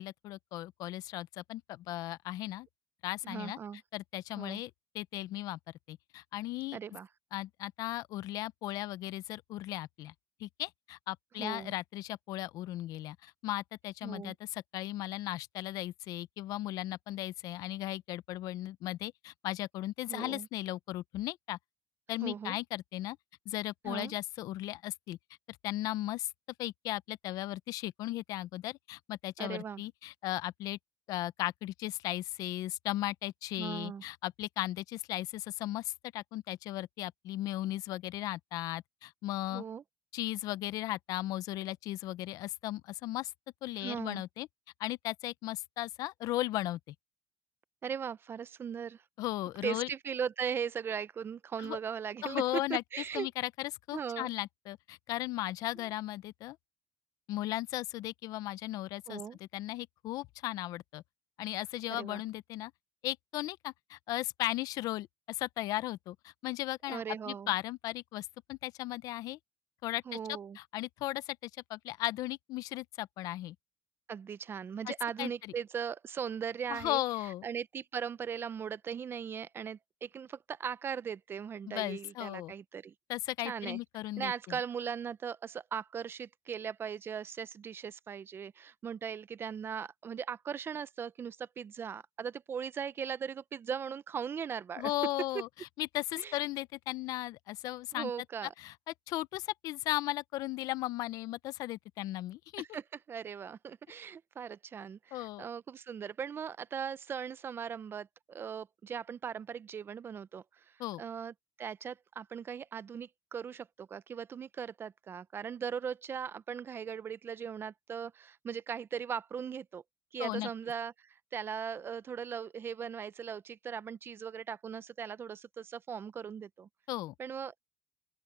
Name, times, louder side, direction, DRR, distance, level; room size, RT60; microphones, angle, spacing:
voice 1, 0.0-2.7 3.0-3.6 3.9-5.6 5.9-6.8 7.3-10.1 10.4-21.6 22.1-23.2 23.5-25.2 25.5-26.3 26.6-30.8 31.1-39.6 40.1-43.3 43.6-44.5 44.8-46.9 49.2-49.9 51.6-51.8 52.2-52.8 53.1-56.6 57.3-61.0 61.4-62.7 63.0-69.4 69.8-73.6 74.9-75.0 75.2-75.5 76.7-77.5 81.7-82.5 83.1-84.6 94.8-98.1 98.4-98.7 99.1-102.6 105.1-105.5 110.8-111.0 120.2-120.5 126.9-127.1, left 16 dB, 70° left, 0.6 m, -36 dB
voice 2, 3.2-3.8 4.4-4.6 6.7-7.1 11.4-11.7 14.0-14.3 20.1-20.5 22.2-22.6 23.8-24.1 29.4-29.8 33.6-34.0 39.5-39.8 43.8-44.2 47.8-49.0 49.6-53.3 53.9-54.3 59.1-59.4 61.9-62.2 66.9-67.5 70.1-70.6 74.1-77.0 77.4-82.9 83.4-83.8 84.2-94.9 96.2-96.4 97.9-98.5 102.6-102.8 103.1-110.4 111.0-119.8 120.1-126.7 127.2-127.6, right 7 dB, 35° right, 0.6 m, -39 dB
open air
cardioid pair, 100°, 6 cm